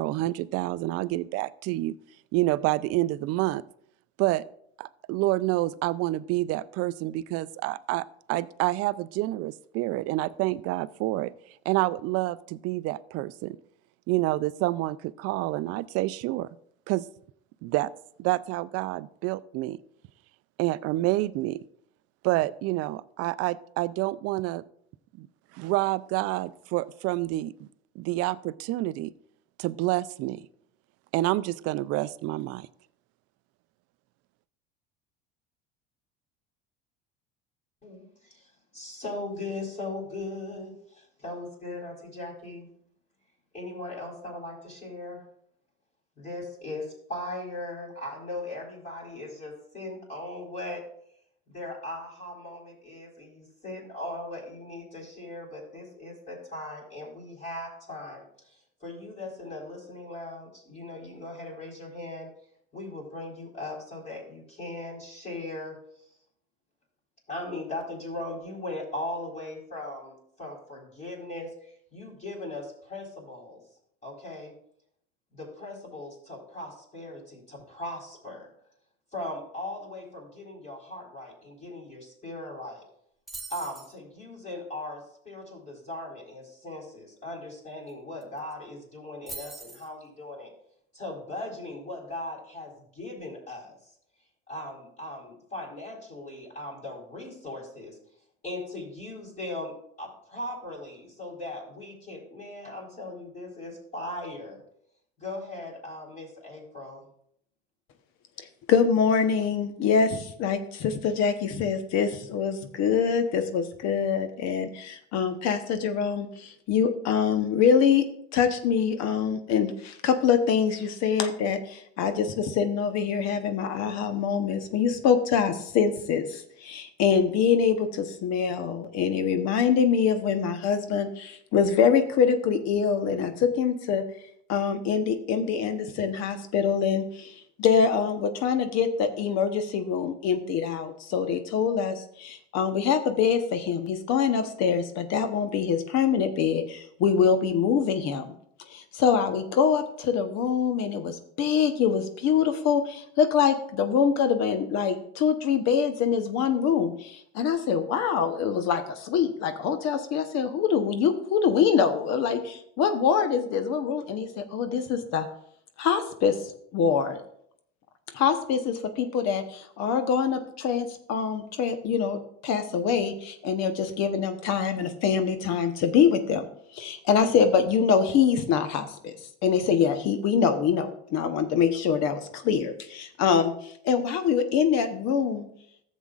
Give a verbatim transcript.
one hundred thousand, I'll get it back to you, you know, by the end of the month. But Lord knows I want to be that person because I, I, I, I have a generous spirit, and I thank God for it. And I would love to be that person, you know, that someone could call, and I'd say, sure, because that's that's how God built me and or made me. But, you know, I, I, I don't want to rob God for, from the the opportunity to bless me. And I'm just going to rest my mic. So good, so good. That was good, Auntie Jackie. Anyone else that would like to share? This is fire. I know everybody is just sitting on what their aha moment is, and you sitting on what you need to share, but this is the time, and we have time. For you that's in the listening lounge, you know, you can go ahead and raise your hand. We will bring you up so that you can share. I mean, Doctor Jerome, you went all the way from from forgiveness. You've given us principles, okay? The principles to prosperity, to prosper, from all the way from getting your heart right and getting your spirit right, um, to using our spiritual discernment and senses, understanding what God is doing in us and how He's doing it, to budgeting what God has given us, um, um, financially, um, the resources, and to use them uh, properly so that we can. Man, I'm telling you, this is fire. Go ahead, uh, Miss April. Good morning. Yes, like Sister Jackie says, this was good. This was good. And um, Pastor Jerome, you um, really touched me um, in a couple of things you said that I just was sitting over here having my aha moments. When you spoke to our senses and being able to smell, and it reminded me of when my husband was very critically ill, and I took him to um, M D Anderson Hospital, and They um, were trying to get the emergency room emptied out. So they told us, um, we have a bed for him. He's going upstairs, but that won't be his permanent bed. We will be moving him. So I would go up to the room, and it was big. It was beautiful. Looked like the room could have been like two or three beds in this one room. And I said, wow, it was like a suite, like a hotel suite. I said, who do you, who do we know? Like, what ward is this? What room? And he said, oh, this is the hospice ward. Hospice is for people that are going to trans, um, trans, you know, pass away, and they're just giving them time and a family time to be with them. And I said, but you know, he's not hospice. And they said, yeah, he, we know, we know. And I wanted to make sure that was clear. Um, and while we were in that room,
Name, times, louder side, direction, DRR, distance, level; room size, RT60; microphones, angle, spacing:
voice 1, 0.0-1.9 2.3-3.6 4.2-4.4 4.8-11.3 11.7-13.6 14.1-16.5 16.9-17.1 17.6-17.9 18.2-19.8 20.6-21.6 22.2-24.6 25.2-25.3 25.5-27.5 28.0-29.1 29.6-30.5 31.1-32.7, right 17 dB, 50° right, 18 dB, 0.4 m, -28 dB
voice 2, 37.8-42.7 43.5-45.2 46.2-50.8 51.5-62.3 62.7-65.8 67.3-73.6 74.0-74.5 75.3-78.5 79.1-82.8 83.5-90.5 90.9-93.9 94.5-98.0 98.4-99.7 100.0-104.6 105.2-107.1, left 2 dB, 25° left, -6 dB, 3.9 m, -39 dB
sound 1, 83.3-83.9 87.9-88.0 88.2-88.5 89.3-89.9, right 3 dB, ahead, 2.0 m, -41 dB
voice 3, 108.7-118.0 118.3-134.0 134.5-148.3 148.7-165.2 165.8-166.4 166.7-167.2 168.1-176.5 176.7-179.2 179.4-183.5 183.8-185.5, left 7 dB, 55° left, 9 dB, 1.1 m, -24 dB
14.5 x 7.3 x 2.5 m, 0.69 s
hypercardioid pair, 75°, 32 cm